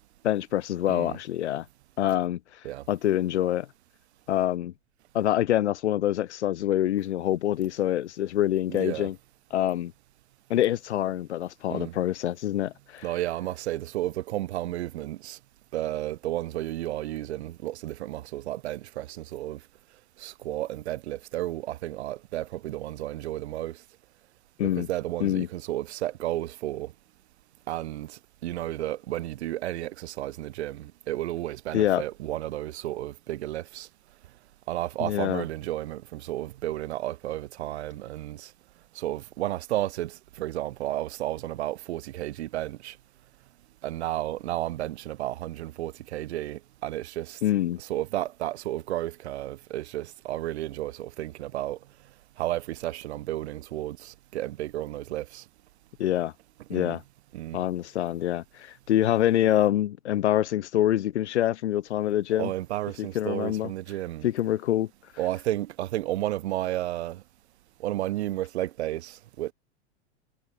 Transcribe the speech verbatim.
bench press as well. Mm. Actually, yeah. Um, yeah. I do enjoy it. Um, and that again, that's one of those exercises where you're using your whole body, so it's it's really engaging. Yeah. Um, and it is tiring, but that's part mm. of the process, isn't it? No, yeah, I must say the sort of the compound movements, the the ones where you, you are using lots of different muscles like bench press and sort of squat and deadlifts, they're all, I think, are, they're probably the ones I enjoy the most, because mm. they're the ones mm. that you can sort of set goals for, and you know that when you do any exercise in the gym, it will always benefit yeah. one of those sort of bigger lifts. And I, I yeah. find real enjoyment from sort of building that up over time. And sort of when I started, for example, I was I was on about forty kilogram bench, and now now I'm benching about one hundred forty kilogram, and it's just mm. sort of that that sort of growth curve is just, I really enjoy sort of thinking about how every session I'm building towards getting bigger on those lifts. Yeah, yeah, mm. I understand. Yeah. Do you have any um embarrassing stories you can share from your time at the gym? Oh, embarrassing stories remember, from the gym. If you can recall. Well, I think I think on one of my uh, one of my numerous leg days, which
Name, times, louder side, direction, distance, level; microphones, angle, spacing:
voice 1, 0.2-1.6 2.0-2.4 2.9-3.7 4.3-4.7 5.1-9.1 9.5-9.9 10.5-13.0 24.6-24.9 25.2-25.5 31.7-32.0 35.0-35.4 47.4-47.8 56.0-56.3 56.7-57.0 57.5-62.5 63.0-63.7 64.2-64.9, left 12 dB, 75° left, 2.5 m, -25 dB
voice 2, 8.7-9.1 11.7-12.0 13.0-15.4 15.7-19.6 20.2-23.8 24.6-26.9 27.7-33.9 34.7-38.5 39.0-43.0 43.8-47.4 47.8-51.8 52.4-55.4 56.7-57.0 57.3-57.6 62.4-64.3 65.2-67.2 67.8-69.5, right 14 dB, 70° right, 5.3 m, -32 dB
hypercardioid pair, 105°, 34 cm